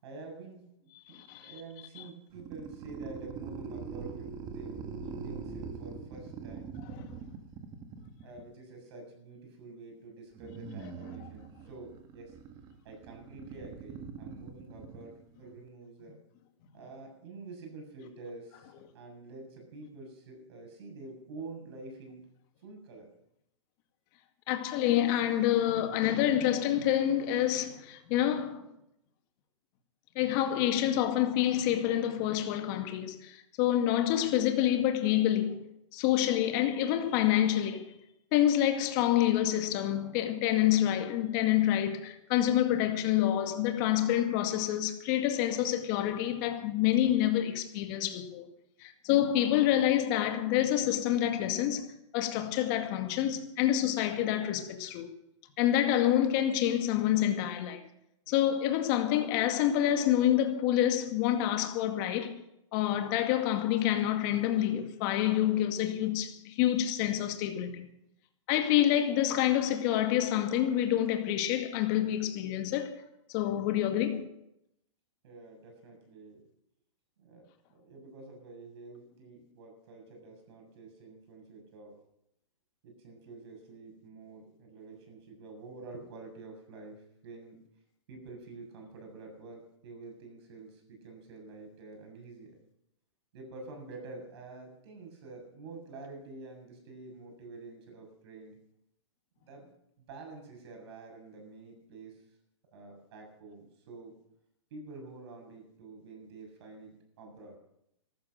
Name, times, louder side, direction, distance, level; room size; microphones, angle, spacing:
voice 1, 0.0-6.7 8.2-12.4 12.8-16.1 16.7-22.2 22.6-23.1 58.3-58.4 75.2-76.5 77.2-82.0 82.8-87.6 88.1-92.6 93.3-98.6 99.5-99.7 100.0-102.3 102.7-104.1 104.7-107.6, right 3 dB, 55° right, 7.1 m, -48 dB
voice 2, 1.1-1.5 7.0-7.1 24.5-28.6 30.2-35.6 35.9-37.9 38.3-48.5 48.8-51.8 52.1-55.1 55.6-57.8 58.3-62.3 62.7-67.9 68.5-73.0 73.3-74.2, left 12 dB, 40° left, 2.1 m, -27 dB
sound 1, 2.3-8.5 10.3-15.6, right 5 dB, 25° right, 1.6 m, -43 dB
14.0 x 13.5 x 6.5 m
hypercardioid pair, 145°, 16 cm